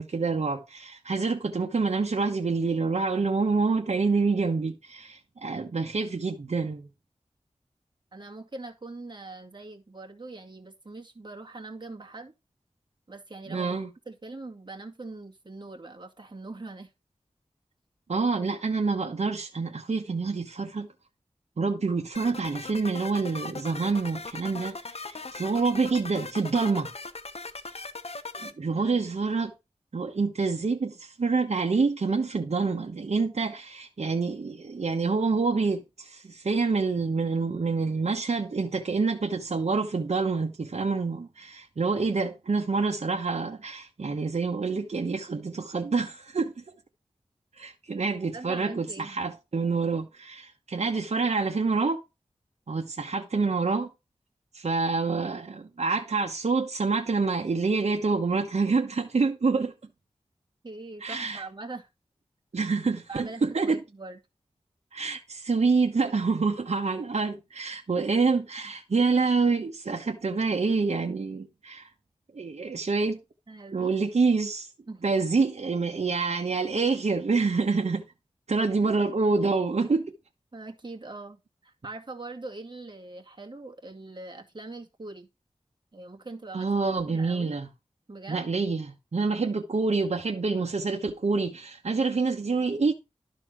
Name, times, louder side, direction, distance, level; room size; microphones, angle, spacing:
voice 1, 0.0-6.9 13.5-13.9 18.1-20.9 21.6-26.9 28.4-29.5 29.9-46.6 47.6-52.0 52.7-53.9 54.5-59.7 61.0-61.4 62.5-63.8 64.9-71.9 72.3-73.2 73.7-74.7 75.0-78.0 78.5-80.1 86.5-87.7 88.3-92.9, right 4 dB, 65° right, 1.1 m, -27 dB
voice 2, 8.1-12.3 13.1-13.7 14.1-16.9 28.7-29.0 48.3-49.2 60.6-61.9 63.1-64.2 73.5-73.9 74.9-75.0 80.5-85.3 85.9-86.7 87.1-87.6 88.1-88.5, right 2 dB, 40° right, 2.3 m, -42 dB
sound 1, 22.1-28.5, left 3 dB, 60° left, 1.0 m, -39 dB
12.5 x 4.3 x 6.0 m
wide cardioid pair, 80°, 12 cm